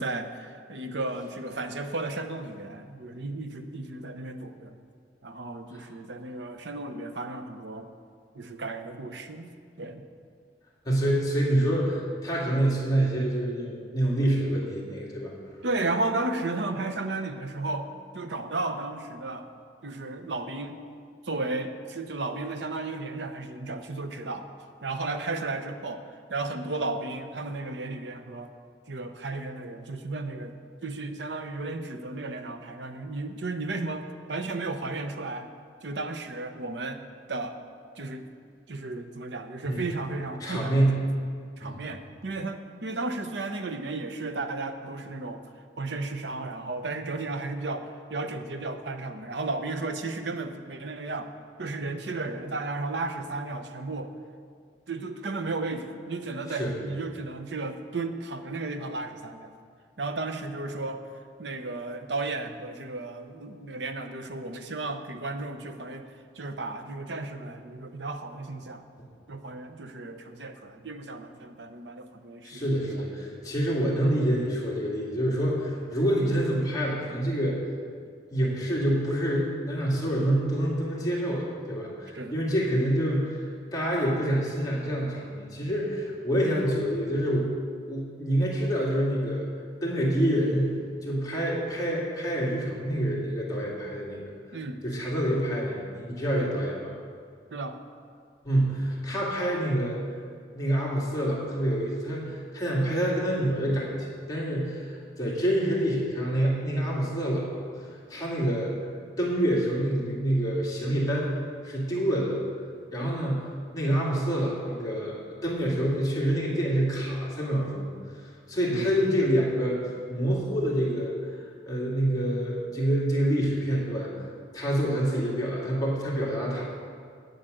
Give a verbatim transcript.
在一个这个反斜坡的山洞里面，就是一一直一直在那边躲着，然后就是在那个山洞里面发生了很多就是感人的故事。对，那所以所以你说它可能也存在一些就是那种历史问题，那个对吧？对，然后当时他们拍上甘岭的时候，就找到当时的就是老兵作为是就老兵的相当于一个连长还是营长去做指导，然后后来拍出来之后，然后很多老兵他们那个连里面和这个排里面的人就去问那个，就去相当于有点指责那个连长排长，你你就是你为什么完全没有还原出来？就当时我们的就是就是怎么讲，就是非常非常场面场面，因为他因为当时虽然那个里面也是大家都是那种浑身是伤，然后但是整体上还是比较比较整洁、比较宽敞的。然后老兵说，其实根本没那个样，就是人贴着人，大家然后拉屎撒尿全部。就就根本没有位置，你只能在你就只能这个蹲躺着那个地方拉屎撒尿。然后当时就是说，那个导演和这个那个连长就说，我们希望给观众去还原，就是把这个战士们一个比较好的形象，就还原就是呈现出来，并不像完全百分百的还原。是的，是的。其实我能理解你说这个例子，就是说，如果你真的这么拍了，可能这个影视就不是能让所有人都能都能接受的，对吧？因为这肯定就。大家也不想欣赏这样的场面。其实我也想举个例子，就是我你应该知道，就是那个《登月第一人》，就拍拍拍野旅程那个那个导演拍的那个，嗯，就查克雷拍的，你知道这个导演吗？知道。嗯，他拍那个那个阿姆斯特朗特别有意思，他他想拍他跟他女儿的感情，但是在真实历史上，那个那个阿姆斯特朗，他那个登月时候那个那个行李单是丢了的，然后呢？那个阿姆斯特朗那个登月时候，确实那个电是卡三秒钟，所以他用这两个模糊的这个呃那个这个这个历史片段，他做他自己的表达，他他表达他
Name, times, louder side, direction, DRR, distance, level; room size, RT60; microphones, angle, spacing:
voice 1, 0.0-4.8 5.2-7.9 8.3-9.5 9.8-10.0 15.6-17.9 18.1-19.5 19.8-20.8 21.2-24.5 24.8-26.0 26.3-28.5 28.9-35.5 35.8-37.0 37.3-37.6 38.0-38.3 38.7-40.9 41.6-45.4 45.8-51.3 51.6-54.1 54.9-59.5 60.0-61.0 61.4-66.1 66.4-68.8 69.3-72.9 82.1-82.3 94.5-94.8 96.3-96.5 97.5-97.8 118.7-118.9, right 2 dB, 85° right, 8 dB, 0.8 m, -34 dB
voice 2, 10.8-15.3 39.6-39.9 40.4-41.0 41.6-41.8 56.5-56.7 72.4-77.6 78.3-87.5 87.9-89.5 89.8-94.3 94.8-96.7 98.4-100.0 100.5-108.8 109.2-112.4 112.9-117.9 118.2-121.3 121.7-124.3 124.5-126.6, right 1 dB, 20° left, -5 dB, 2.3 m, -27 dB
9.4 x 8.0 x 7.8 m, 2.1 s
head